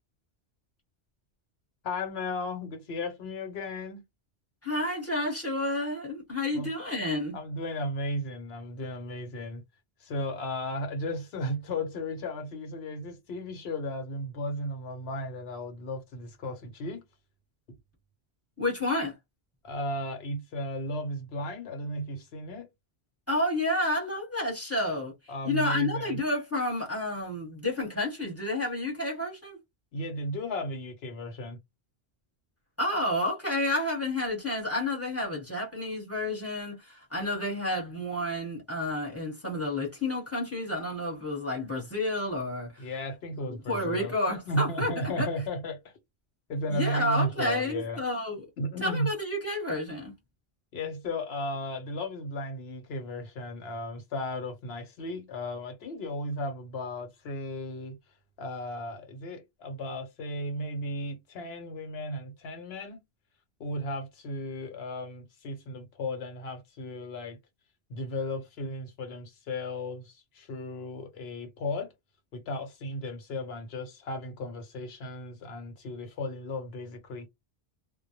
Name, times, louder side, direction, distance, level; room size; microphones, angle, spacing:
voice 1, 1.8-4.0 6.5-6.7 7.3-9.6 10.0-17.0 19.6-22.7 25.3-26.2 29.9-31.6 42.8-44.1 44.5-45.9 46.5-48.0 48.6-49.1 50.7-58.0 58.4-63.0 63.6-67.4 67.9-71.9 72.3-77.3, left 1 dB, 65° left, 1.0 m, -35 dB
voice 2, 4.6-7.4 18.6-19.1 23.3-25.1 25.4-29.6 32.8-42.9 43.7-45.3 46.7-48.4 48.8-50.1, left 1 dB, 15° left, 1.0 m, -30 dB
2.1 x 2.1 x 2.8 m
omnidirectional pair, 1.1 m